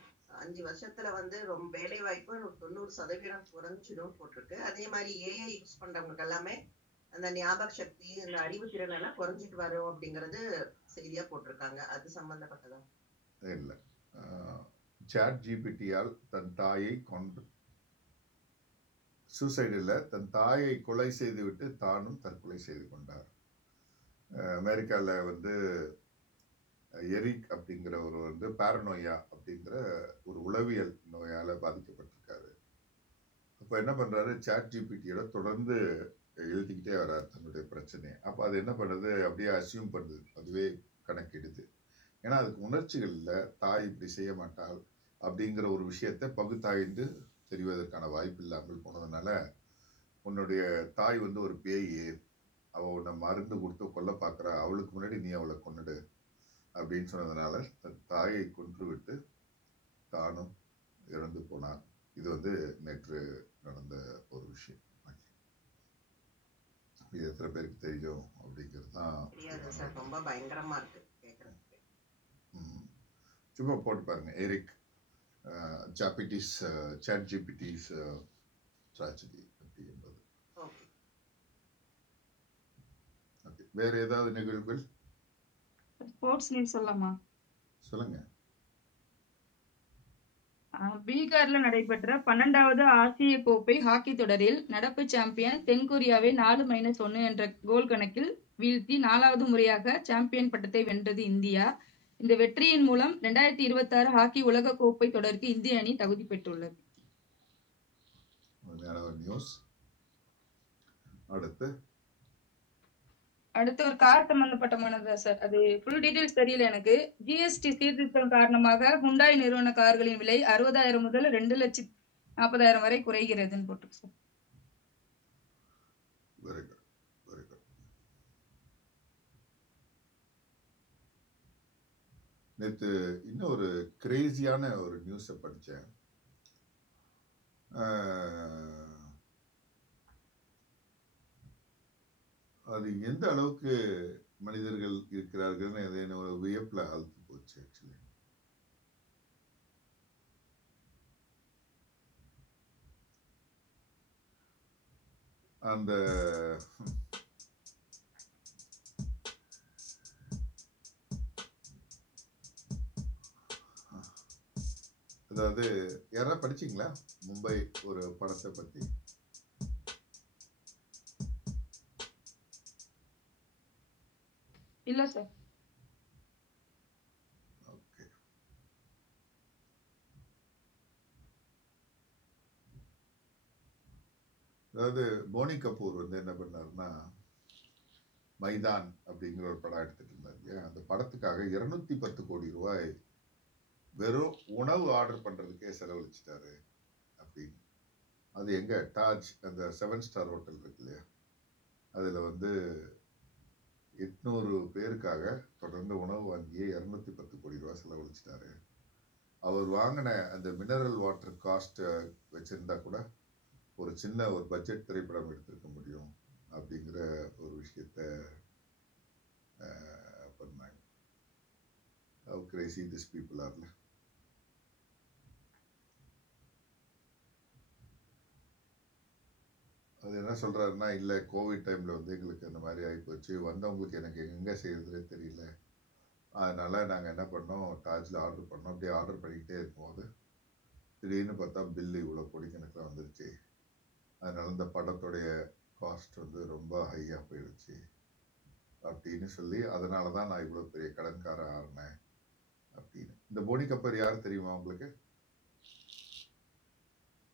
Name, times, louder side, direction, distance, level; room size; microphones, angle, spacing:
voice 1, 0.0-6.6 7.1-10.7 11.0-12.8 69.3-71.5 80.6-80.8, equal, 25° right, 1.3 m, -41 dB
voice 2, 13.4-13.7 14.1-14.6 15.1-17.3 19.3-23.2 24.3-25.9 26.9-29.2 29.5-31.8 32.3-32.5 33.7-36.1 36.4-40.8 41.1-41.7 42.2-44.8 45.2-47.2 47.5-49.5 50.2-52.2 52.7-56.0 56.7-59.2 60.1-60.5 61.0-61.8 62.2-64.7 67.1-69.9 72.5-72.9 73.6-74.6 75.4-78.2 78.9-79.3 79.8-80.1 83.7-84.8 87.9-88.2 108.6-109.6 111.3-111.8 126.4-126.7 127.3-127.4 132.6-135.9 137.7-139.1 142.6-147.9 155.6-156.9 163.9-164.1 165.3-167.0 167.2-168.9 177.7-177.8 184.7-187.1 188.4-192.9 193.9-196.6 197.4-197.5 198.3-201.0 201.9-203.0 203.9-208.6 209.4-213.1 213.8-216.1 216.5-218.4 219.6-220.7 222.3-223.7 230.0-235.5 236.3-240.1 241.0-243.4 244.2-245.5 245.8-247.8 248.8-251.9 252.9-254.9 255.6-256.2, right 3 dB, 65° right, 0.7 m, -36 dB
voice 3, 86.0-87.2 90.7-101.7 102.2-106.7 113.5-121.8 122.4-123.8 174.9-175.2, left 5 dB, 60° left, 0.4 m, -26 dB
sound 1, 156.1-172.8, left 1 dB, 25° left, 0.7 m, -39 dB
2.6 x 2.6 x 2.5 m
head